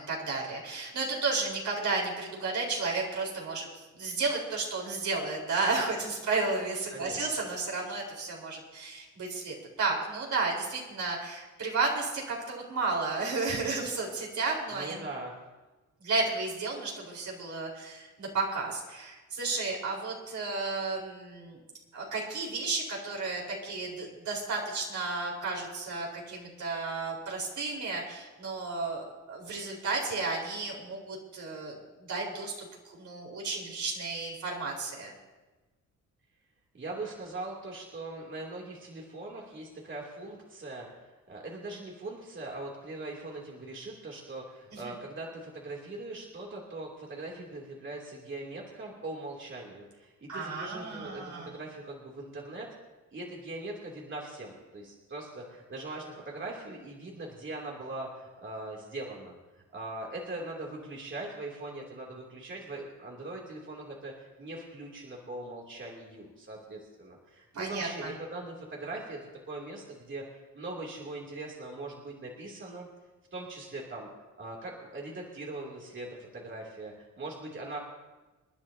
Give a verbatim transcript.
и так далее. Но это тоже никогда не предугадать, человек просто может сделать то, что он сделает, да, хоть он с правилами согласился, но все равно это все может быть слито. Так, ну да, действительно, приватности как-то вот мало в соцсетях, но они Ну да. для этого и сделаны, чтобы все было на показ. Слушай, а вот эм, а какие вещи, которые такие д- достаточно кажутся какими-то простыми, но в результате они могут э, дать доступ к ну, очень личной информации? Я бы сказал то, что на многих телефонах есть такая функция, э, это даже не функция, а вот первый iPhone этим грешит, то что э, Мгм. когда ты фотографируешь что-то, то к фотографии прикрепляется геометка по умолчанию, и ты загружаешь эту, эту А, фотографию как бы в интернет, и эта геометка видна всем. То есть просто нажимаешь на фотографию, и видно, где она была э, сделана. А, Это надо выключать, в айфоне это надо выключать, в Android телефонах это не включено по умолчанию, соответственно. Ну и вообще, понятно. некоданные фотографии — это такое место, где много чего интересного может быть написано, в том числе там, а, как редактировалась ли эта фотография, может быть, она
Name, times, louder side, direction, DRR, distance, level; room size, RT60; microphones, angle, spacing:
voice 1, 0.0-3.7 3.9-15.0 16.0-21.6 21.9-31.7 32.0-32.7 32.9-35.1 44.7-44.9 50.3-51.5 67.5-68.1, right 3 dB, 65° right, -2 dB, 4.4 m, -33 dB
voice 2, 6.9-7.3 14.7-15.3 36.7-40.9 41.3-52.7 53.1-69.2 69.5-72.9 73.3-74.1 74.4-77.8, right 2 dB, 35° right, -2 dB, 3.0 m, -41 dB
29.0 x 10.5 x 2.8 m, 1.2 s
cardioid pair, 100°, 32 cm